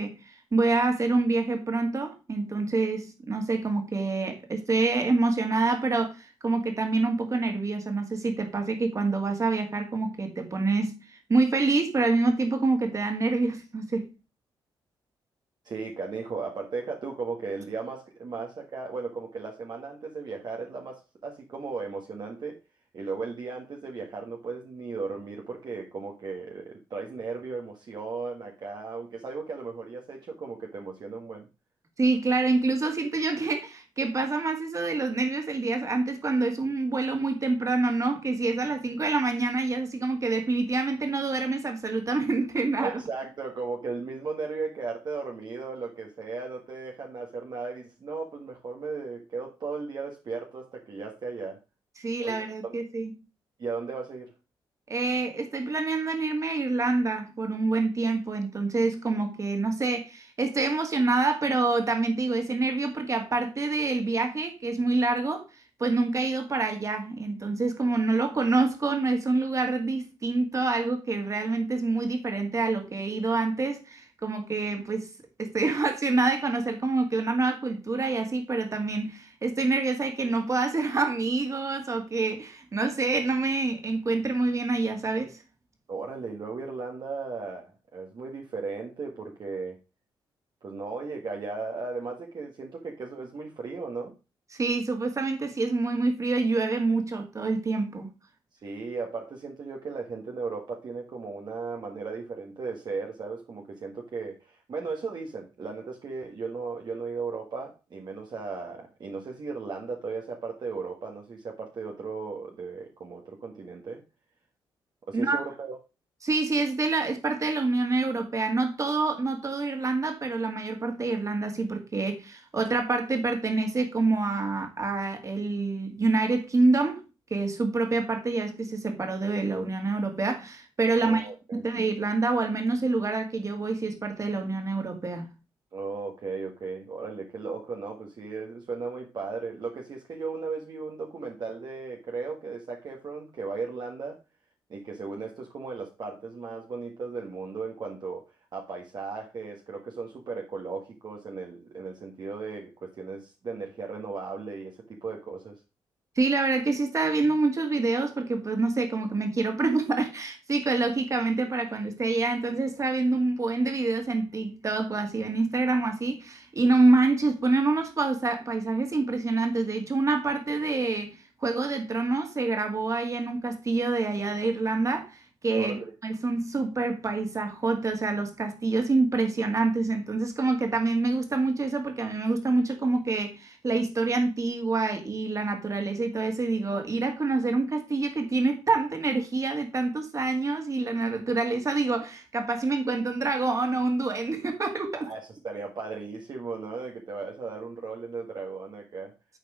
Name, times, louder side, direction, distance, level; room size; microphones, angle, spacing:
voice 1, 0.0-14.1 32.0-43.0 52.0-53.1 54.9-65.4 65.8-75.1 75.4-85.4 94.5-98.1 115.1-115.4 116.2-127.0 127.3-131.3 131.5-135.3 156.2-195.1, right 3 dB, 35° right, 2.3 m, -26 dB
voice 2, 15.6-22.6 22.9-31.5 42.8-51.6 52.2-52.8 53.6-54.3 85.9-89.8 90.6-94.1 98.6-114.0 115.1-115.8 130.9-131.6 135.7-144.2 144.7-148.2 148.5-155.5 175.5-175.8 194.9-199.1, right 4 dB, 55° right, 1.6 m, -36 dB
10.5 x 4.3 x 5.0 m
cardioid pair, 95°, 9 cm